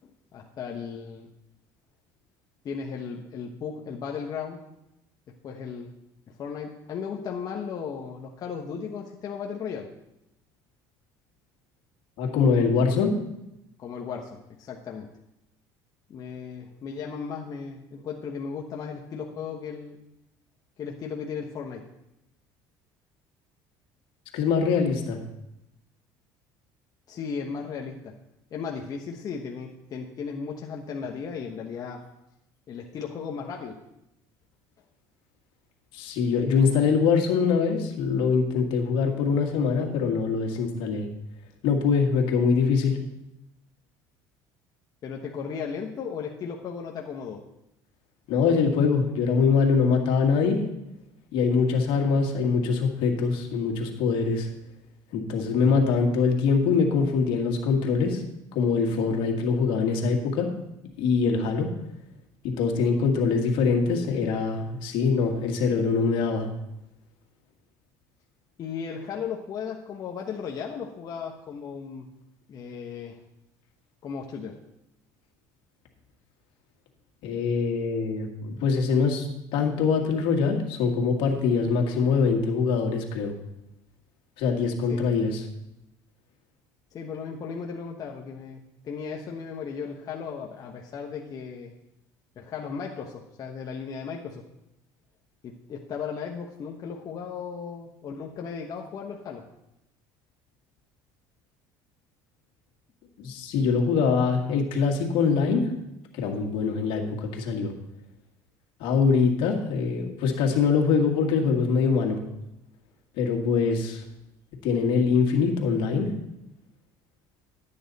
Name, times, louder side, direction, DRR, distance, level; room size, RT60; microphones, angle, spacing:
voice 1, 0.0-1.3 2.6-4.6 5.4-5.9 6.4-9.9 13.8-15.1 16.1-20.0 20.8-21.8 27.1-28.1 28.5-32.0 32.7-33.8 45.0-47.4 68.6-72.1 72.5-73.2 74.0-74.6 84.9-85.1 86.9-91.7 92.4-94.4 95.4-99.4, left 6 dB, 45° left, 0 dB, 1.1 m, -36 dB
voice 2, 12.2-13.1 24.3-25.2 35.9-41.1 41.6-43.0 48.3-50.6 51.3-54.5 55.1-58.2 58.5-60.5 61.0-61.7 62.4-66.5 77.2-79.3 79.5-83.3 84.4-85.4 103.2-105.6 106.1-107.7 108.8-112.2 113.2-114.0 114.6-116.1, left 5 dB, 70° left, 1 dB, 2.0 m, -23 dB
11.5 x 8.7 x 4.1 m, 0.88 s
supercardioid pair, 105°, 9 cm